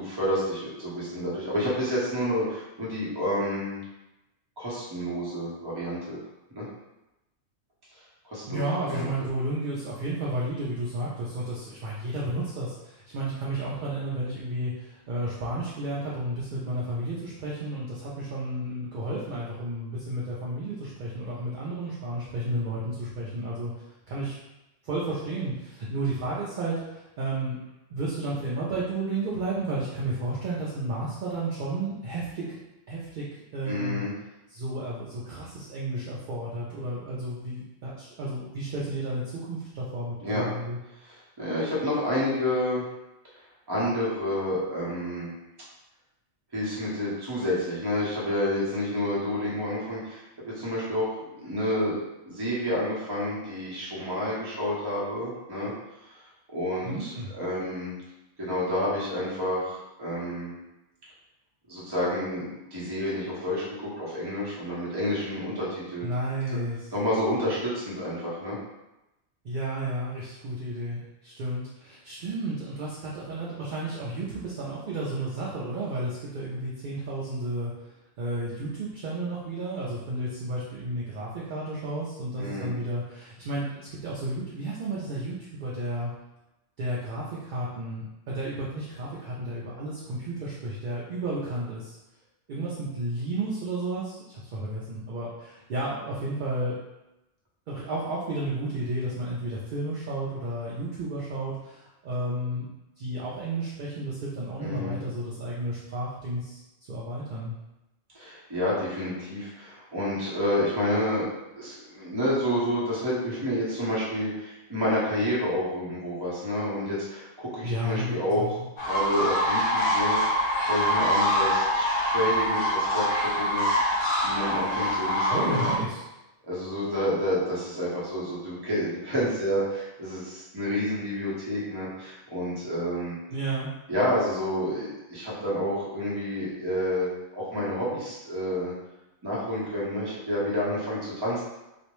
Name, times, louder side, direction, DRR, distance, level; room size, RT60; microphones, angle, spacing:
voice 1, 0.0-3.8 4.6-6.2 6.6-6.7 8.2-9.1 33.6-34.1 40.2-40.5 41.0-42.8 43.7-45.3 46.5-51.1 51.4-52.0 52.3-55.7 56.1-56.2 56.5-57.9 58.4-60.5 61.7-62.4 62.7-66.1 66.9-68.6 82.4-82.7 104.6-105.0 108.1-125.6 126.4-133.2 133.9-138.7 139.2-141.4, equal, 25° right, -7 dB, 0.7 m, -29 dB
voice 2, 8.5-23.7 24.1-24.4 24.8-27.6 27.9-32.6 32.9-33.2 33.5-34.0 34.5-40.8 56.8-57.3 66.0-66.9 69.4-77.7 78.2-86.1 86.8-92.0 92.5-96.8 97.7-102.7 103.0-106.6 106.9-107.5 117.6-118.5 125.3-126.0 133.3-133.7, right 1 dB, 60° right, -6 dB, 0.5 m, -32 dB
sound 1, 118.8-125.8, equal, 45° left, 0.4 m, -25 dB
2.5 x 2.1 x 2.9 m, 0.96 s
omnidirectional pair, 1.3 m